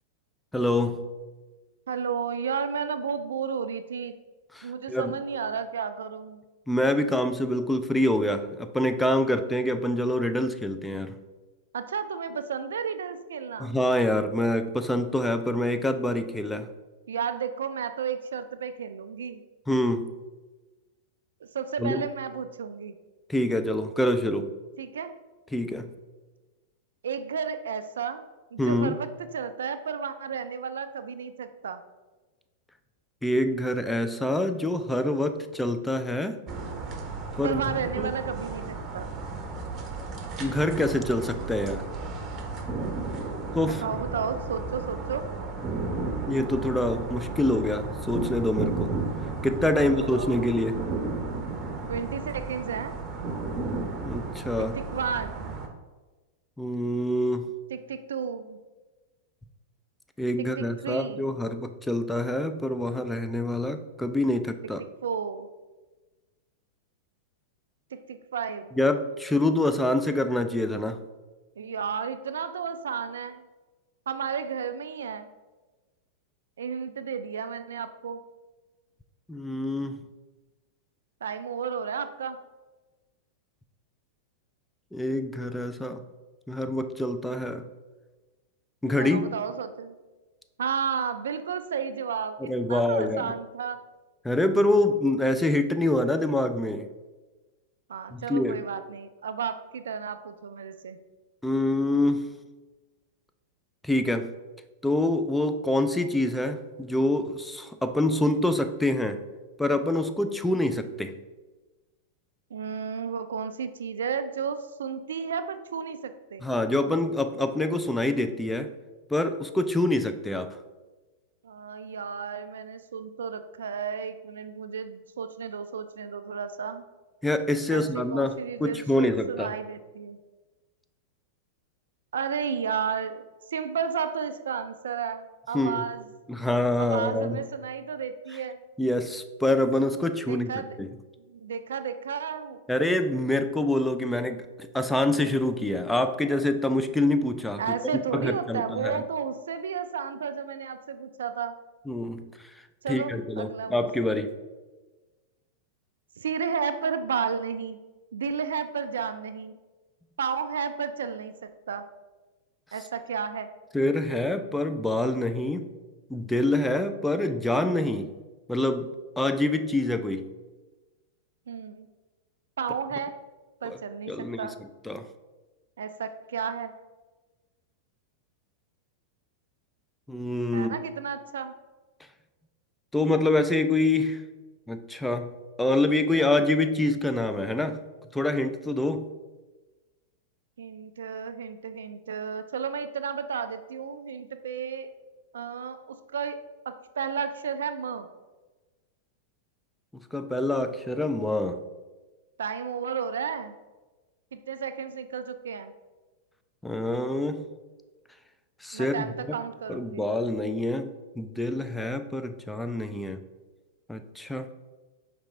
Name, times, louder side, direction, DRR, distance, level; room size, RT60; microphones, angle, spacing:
voice 1, 0.5-1.1 4.6-5.1 6.7-11.2 13.6-16.7 19.7-20.1 21.8-22.1 23.3-24.5 25.5-25.9 28.6-29.0 33.2-36.4 37.4-37.6 38.0-38.1 40.4-41.9 43.5-43.8 46.3-48.9 49.4-50.8 54.0-54.8 56.6-57.5 60.2-64.8 68.8-71.0 79.3-80.1 84.9-86.0 86.5-87.7 88.8-89.3 92.4-93.3 94.2-96.9 98.1-98.6 101.4-102.3 103.8-104.3 104.8-109.2 109.6-111.1 116.4-118.7 119.1-120.6 127.2-129.5 135.5-135.9 136.3-137.5 138.8-140.9 142.7-149.0 151.9-152.3 152.9-154.3 163.7-165.7 166.1-168.1 168.5-168.9 169.2-170.3 173.6-173.8 174.1-174.5 174.9-175.1 180.1-180.8 182.9-184.2 184.7-187.8 188.1-189.1 200.1-201.6 206.6-207.5 208.6-209.4 209.7-213.2 213.9-214.5, left 1 dB, 5° left, 9 dB, 0.4 m, -26 dB
voice 2, 1.9-4.1 4.6-6.4 11.7-13.7 17.1-19.4 21.4-23.0 24.8-25.1 27.0-28.2 28.5-31.8 37.4-39.1 43.6-45.2 49.6-50.5 51.9-53.0 54.8-55.6 57.7-58.6 60.4-61.2 65.0-65.5 67.9-68.7 71.6-73.4 74.1-75.3 76.6-78.2 81.2-82.4 89.0-90.0 90.6-93.8 97.9-101.0 112.5-116.5 121.4-126.8 127.7-130.2 132.1-133.2 133.5-136.1 136.8-138.6 140.2-140.8 141.3-142.6 145.1-145.2 147.6-151.5 152.8-153.9 156.2-157.8 158.1-159.5 160.2-161.9 162.7-163.5 171.5-171.9 172.6-173.2 173.6-174.5 175.8-176.7 180.5-181.5 190.6-194.9 195.3-196.4 196.7-198.1 202.4-203.6 204.3-205.7 208.7-210.1, right 7 dB, 80° right, 11 dB, 0.3 m, -32 dB
sound 1, 36.5-55.7, right 3 dB, 30° right, 0.7 m, -34 dB
5.0 x 3.4 x 3.2 m, 1.2 s
hypercardioid pair, 105°, 0 cm